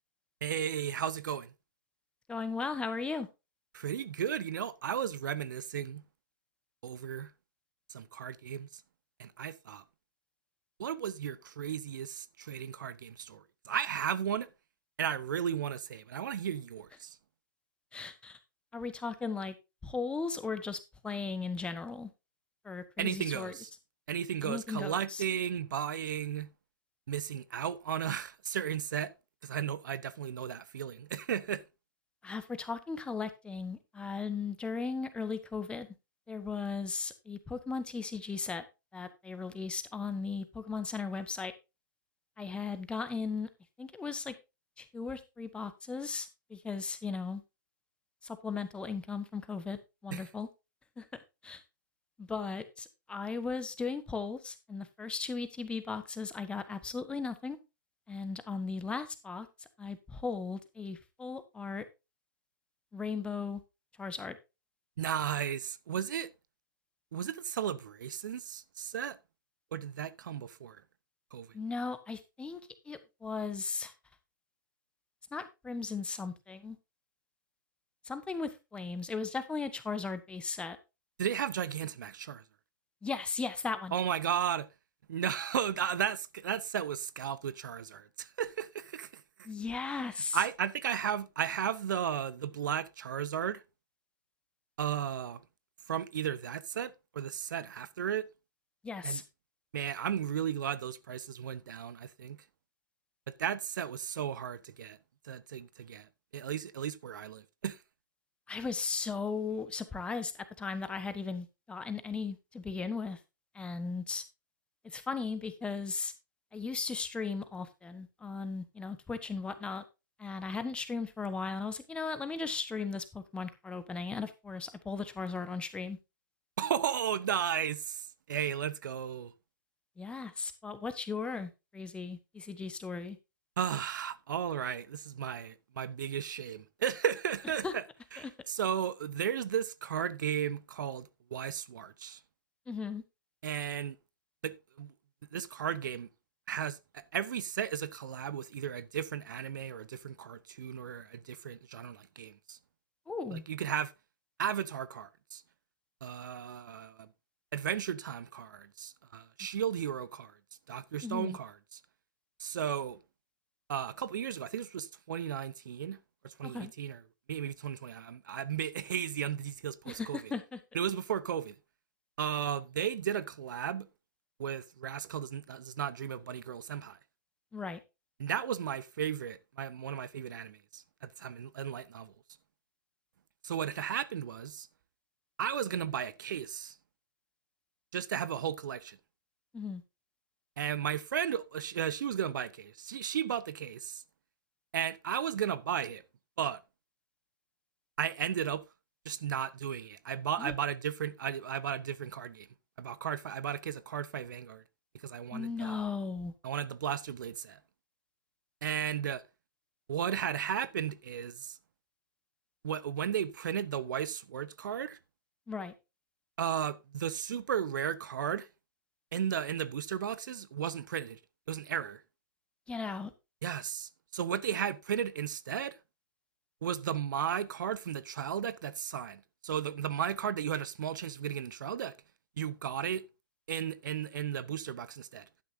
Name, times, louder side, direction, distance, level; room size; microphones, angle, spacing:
voice 1, 0.4-1.5 3.7-6.0 6.8-7.3 7.9-8.7 9.2-9.8 10.8-14.5 15.0-17.2 23.0-23.7 24.1-26.5 27.1-29.1 29.4-31.6 50.1-50.3 65.0-66.3 67.1-69.2 69.7-70.8 71.3-71.5 81.2-82.4 83.9-84.7 85.1-89.2 90.3-93.6 94.8-95.4 95.9-98.3 99.0-99.2 99.7-102.4 103.4-105.0 105.2-106.1 106.3-107.8 126.6-129.3 133.6-137.8 138.1-142.2 143.4-144.0 144.4-144.9 145.3-146.1 146.5-152.6 153.3-153.9 154.4-155.4 156.0-157.1 157.5-160.3 160.7-161.8 162.4-163.0 163.7-166.0 166.2-167.0 167.3-170.3 170.7-171.5 172.2-173.9 174.4-177.0 178.2-182.1 183.4-184.7 185.4-186.7 187.9-189.0 190.6-194.0 194.7-196.0 196.4-196.6 198.0-198.6 199.0-202.5 202.8-204.6 205.0-205.8 206.4-207.6 208.6-209.2 209.9-211.6 212.6-215.0 216.4-218.5 219.1-221.2 221.5-222.0 223.4-225.8 226.6-231.9 232.4-233.0 233.5-235.2, right 9 dB, 65° right, 0.9 m, -34 dB
voice 2, 2.3-3.3 17.9-18.4 18.7-19.5 19.8-22.1 22.6-23.5 24.4-25.2 32.2-35.9 36.3-38.6 38.9-41.5 42.4-43.5 43.8-44.3 44.8-47.4 48.2-50.5 51.0-51.1 51.4-51.6 52.2-57.6 58.1-59.5 59.8-61.8 62.9-63.6 64.0-64.4 71.5-72.6 72.8-73.9 75.3-76.8 78.0-80.8 83.0-83.9 89.4-90.4 98.8-99.2 108.5-113.2 113.5-114.2 114.8-116.1 116.5-119.8 120.2-126.0 130.0-133.2 137.6-137.7 138.2-138.3 142.7-143.0 153.1-153.4 161.0-161.4 166.4-166.7 169.9-170.6 177.5-177.8 189.5-189.8 200.4-200.5 205.3-206.3 215.5-215.7 222.7-223.1, left 4 dB, 10° left, 1.2 m, -37 dB
11.5 x 9.8 x 2.7 m
hypercardioid pair, 125°, 11 cm